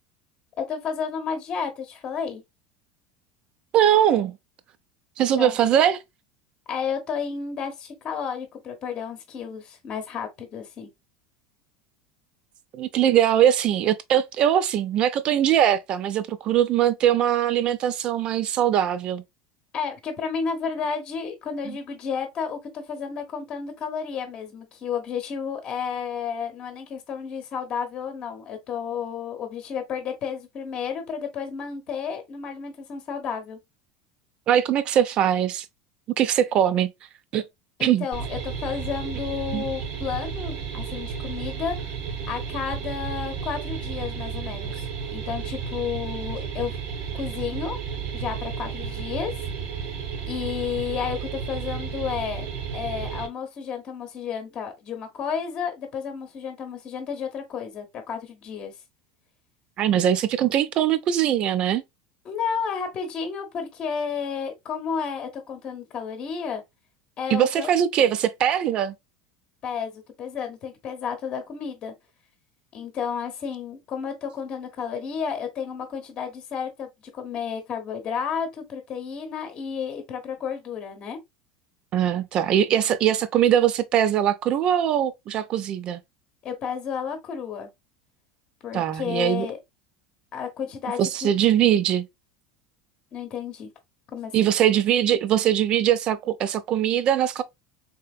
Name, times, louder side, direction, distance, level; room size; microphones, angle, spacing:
voice 1, 0.6-2.4 5.4-5.6 6.7-10.9 19.7-33.6 37.8-41.8 42.3-46.8 47.1-47.8 48.1-49.3 50.3-52.5 52.7-58.7 62.2-66.6 67.2-67.7 69.6-71.9 72.7-81.2 86.4-87.7 88.6-89.6 90.3-91.3 93.1-93.7 94.1-94.3, left 6 dB, 40° left, 0.9 m, -32 dB
voice 2, 3.7-4.4 5.2-6.0 12.7-19.2 21.7-21.8 34.5-35.7 36.2-36.9 37.3-37.4 37.8-38.1 39.5-39.6 59.8-61.8 67.3-68.9 81.9-86.0 88.7-89.5 91.0-92.1 94.3-97.4, right 10 dB, 45° right, 0.5 m, -21 dB
sound 1, 38.1-53.3, right 6 dB, 60° right, 0.9 m, -32 dB
3.4 x 2.9 x 2.3 m
supercardioid pair, 110°, 2 cm